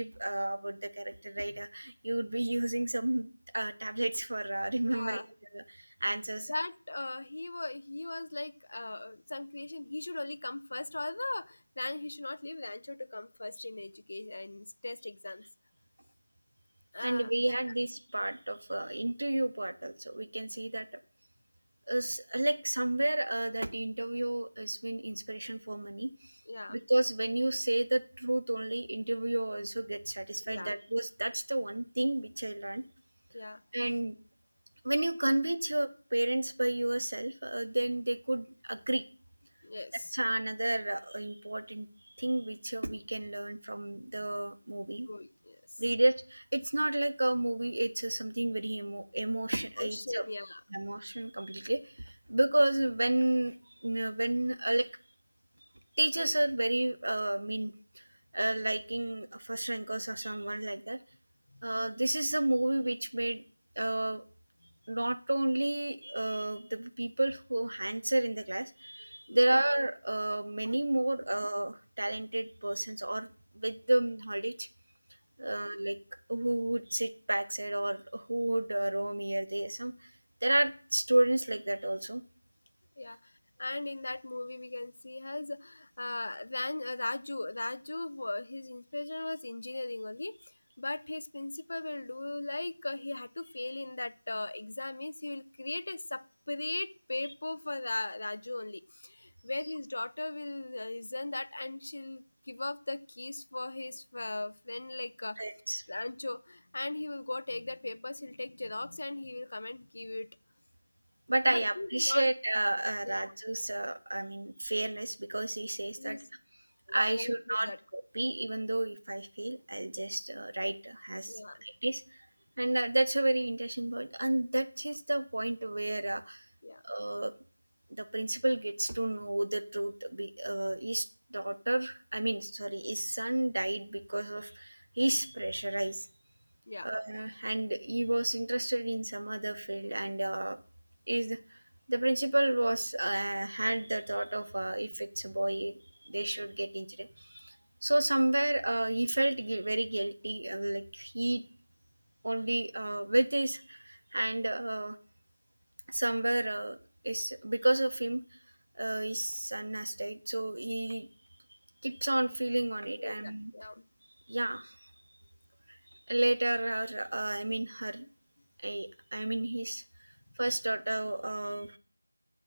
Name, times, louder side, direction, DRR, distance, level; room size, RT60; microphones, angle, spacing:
voice 1, 0.0-5.3 5.5-6.5 17.0-20.9 21.9-26.3 26.7-32.8 33.7-34.1 34.8-39.0 40.1-41.9 42.2-45.1 45.8-50.2 50.7-53.5 53.8-54.9 56.0-58.0 58.3-61.0 61.6-63.4 63.8-64.2 64.9-74.7 75.4-76.0 76.3-80.1 80.4-82.2 105.4-105.8 111.3-116.2 116.9-122.0 122.6-126.4 126.8-127.3 127.9-136.1 136.8-140.6 141.1-141.6 141.9-147.5 147.8-151.4 152.2-155.0 155.9-156.8 157.0-158.2 158.8-161.1 161.8-163.5 164.3-164.8 166.1-168.0 168.6-169.8 170.4-171.8, right 1 dB, 65° right, 10 dB, 1.3 m, -31 dB
voice 2, 4.8-5.3 6.5-15.4 16.9-17.6 26.5-26.8 30.5-30.8 33.3-33.6 39.6-40.1 45.1-45.6 49.8-50.6 69.3-69.6 75.4-75.6 83.0-83.3 83.6-105.4 105.9-110.3 111.5-112.3 113.1-113.3 116.0-116.2 117.1-117.8 121.3-121.6 126.6-126.8 136.7-136.9 163.0-163.8 168.0-168.1, left 2 dB, 50° left, 15 dB, 0.7 m, -38 dB
11.0 x 7.5 x 7.7 m, 0.41 s
figure-of-eight pair, 175°, 0 cm